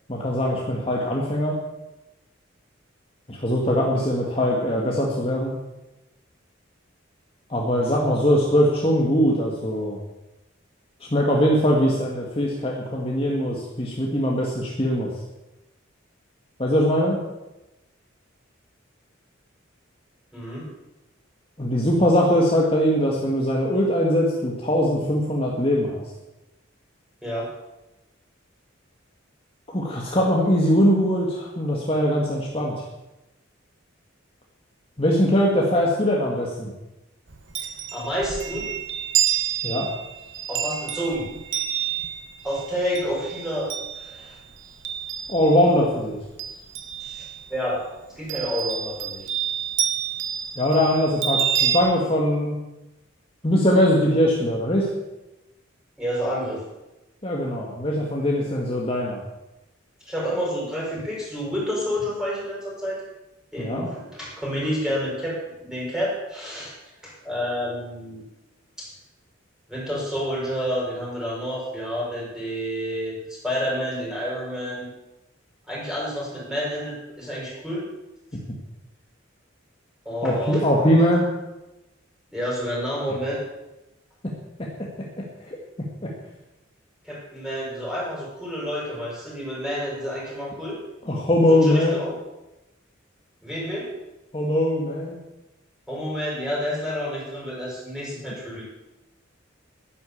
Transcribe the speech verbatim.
Man kann sagen, ich bin Hulk-Anfänger. Ich versuche da gerade ein bisschen mit Hulk äh, besser zu werden. Aber ich sag mal so, es läuft schon gut. Also ich merke auf jeden Fall, wie ich seine Fähigkeiten kombinieren muss, wie ich mit ihm am besten spielen muss. Weißt du, was ich meine? Mhm. Und die super Sache ist halt bei ihm, dass wenn du seine Ult einsetzt, du eintausendfünfhundert Leben hast. Ja. Guck, hast gerade noch einen Easy Win geholt und das war ja ganz entspannt. Welchen Charakter feierst du denn am besten? Am meisten? Ja. Auf was bezogen? Auf Tank, auf Healer? Allrounder für dich. Ja, es gibt keine Allrounder für mich. Ja, oder anders gefragt. Sagen wir von. Du bist ja mehr so D P S-Spieler, oder nicht? Ja, so Angriff. Ja, genau. Welcher von denen ist denn so deiner? Ich habe immer so drei, vier Picks, so Winter Soldier fahre ich in letzter Zeit. Den ja. Kombiniere ich gerne mit Cap, den Cap. Ähm, Winter Soldier, den haben wir da noch. Wir haben den Spider-Man, den Iron Man. Eigentlich alles, was mit Man endet, ist eigentlich cool. Oh. Auch He-Man? Ja, sogar Namo Man. Captain Man, so einfach so coole Leute, weißt du, die mit Man endet, sind eigentlich immer cool. Ach, Homo Man. Wen mit? Homo Man. Homo Man, ja, der ist leider noch nicht drin, weil das ist im nächsten Patch Review.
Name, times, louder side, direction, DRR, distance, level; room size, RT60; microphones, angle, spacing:
voice 1, 0.1-1.6 3.3-5.5 7.5-10.0 11.0-15.1 16.6-17.2 21.6-26.0 29.7-32.8 35.0-36.7 39.6-39.9 45.3-46.2 50.6-52.6 53.4-54.9 57.2-59.2 63.6-63.9 80.2-81.3 84.2-84.3 84.6-84.9 85.2-86.1 91.1-92.0 94.3-95.2, equal, 30° left, -2 dB, 1.8 m, -21 dB
voice 2, 20.3-20.7 27.2-27.5 37.6-37.7 37.9-38.7 40.5-41.3 42.4-44.4 47.0-47.8 48.2-49.3 56.0-56.7 60.1-63.0 63.5-66.7 67.0-68.2 68.8-68.9 69.7-74.9 75.7-77.8 80.0-80.7 82.3-83.4 87.0-90.8 91.3-92.2 93.4-93.9 95.9-98.6, equal, 5° right, -5 dB, 6.1 m, -29 dB
Chime, 37.3-45.8 46.1-47.5 48.3-51.8, right 9 dB, 65° right, 1.2 m, -28 dB
12.0 x 10.5 x 7.2 m, 1.0 s
head